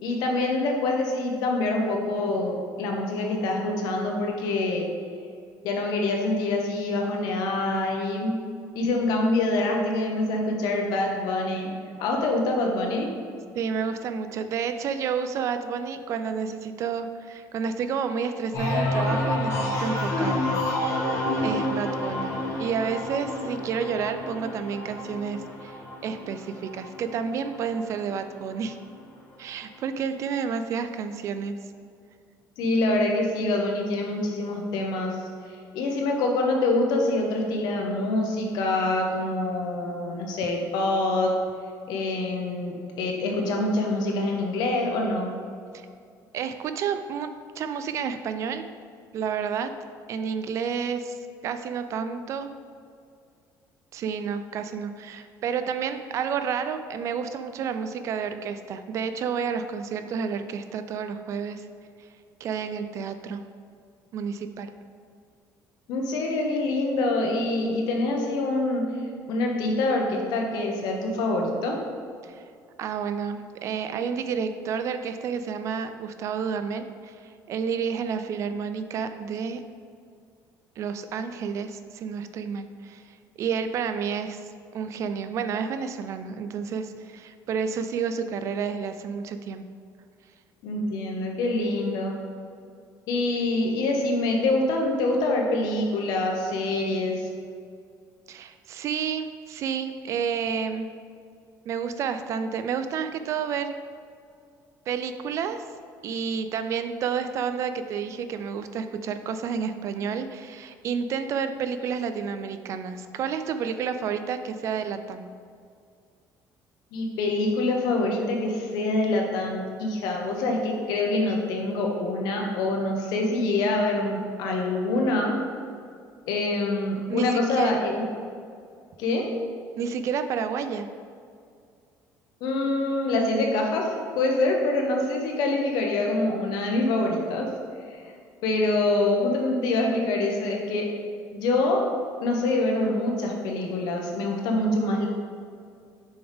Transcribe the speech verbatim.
Y también después decidí cambiar un poco la música que estaba escuchando porque ya no me quería sentir así bajoneada y hice un cambio drástico y empecé a escuchar Bad Bunny. ¿A vos te gusta Bad Bunny? Sí, me gusta mucho. De hecho, yo uso Bad Bunny cuando necesito, cuando estoy como muy estresada en el trabajo y necesito enfocarme. Es Bad Bunny. Y a veces, si quiero llorar, pongo también canciones específicas, que también pueden ser de Bad Bunny, porque él tiene demasiadas canciones. Sí, la verdad que sí, Bad Bunny tiene muchísimos temas. Y decime, Coco, ¿no te gusta así otro estilo de música, como, no sé, pop? Eh, eh, ¿escuchas muchas músicas en inglés o no? Escucho mucha música en español, la verdad. En inglés casi no tanto. Sí, no, casi no. Pero también algo raro, eh, me gusta mucho la música de orquesta. De hecho, voy a los conciertos de la orquesta todos los jueves que hay en el teatro municipal. En serio, qué lindo. ¿Y, y tenés así un, un artista de orquesta que sea tu favorito? Ah, bueno, eh, hay un director de orquesta que se llama Gustavo Dudamel. Él dirige la Filarmónica de Los Ángeles, si no estoy mal. Y él para mí es un genio. Bueno, es venezolano, entonces por eso sigo su carrera desde hace mucho tiempo. Entiendo, qué lindo. Y, y decime, ¿te gusta, te gusta ver películas, series? Sí, sí, eh, me gusta bastante. Me gusta más que todo ver películas y también toda esta onda que te dije que me gusta escuchar cosas en español. Intento ver películas latinoamericanas. ¿Cuál es tu película favorita que sea de Latam? Mi película favorita que sea de Latam, hija, vos sabés que creo que no tengo una, o no sé si llegué a ver alguna. Em, Ni una cosa, siquiera, eh, ¿qué? ni siquiera paraguaya. Mm, las siete cajas, puede ser, pero no sé si calificaría como una de mis favoritas. Pero justamente te iba a explicar eso, es que yo no soy de ver muchas películas, me gusta mucho más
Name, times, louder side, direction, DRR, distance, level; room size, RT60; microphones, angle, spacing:
voice 1, 0.0-4.9 5.6-8.4 8.7-11.7 12.0-13.1 32.6-35.2 35.7-41.3 41.9-45.3 65.9-68.9 69.3-71.8 90.6-92.1 93.1-97.3 116.9-125.3 126.3-127.9 129.0-129.3 132.4-137.5 137.9-138.1 138.4-140.9 141.3-141.8 142.2-145.1, left 2 dB, 75° left, 1 dB, 1.1 m, -25 dB
voice 2, 13.5-20.6 21.4-28.8 29.4-31.6 45.7-45.9 46.3-48.6 49.1-49.7 50.1-51.2 51.4-52.5 53.9-61.6 62.4-63.4 64.1-64.7 72.2-72.4 72.8-77.2 77.5-79.6 80.8-83.0 83.4-84.4 84.7-89.6 98.3-100.9 101.7-103.7 104.9-105.6 106.0-115.3 127.1-127.8 129.8-130.9, right 6 dB, 45° right, 10 dB, 0.3 m, -30 dB
sound 1, 18.5-28.1 28.5-29.0, left 1 dB, 45° left, 1.3 m, -29 dB
6.9 x 5.2 x 3.5 m, 2.3 s
cardioid pair, 170°, 7 cm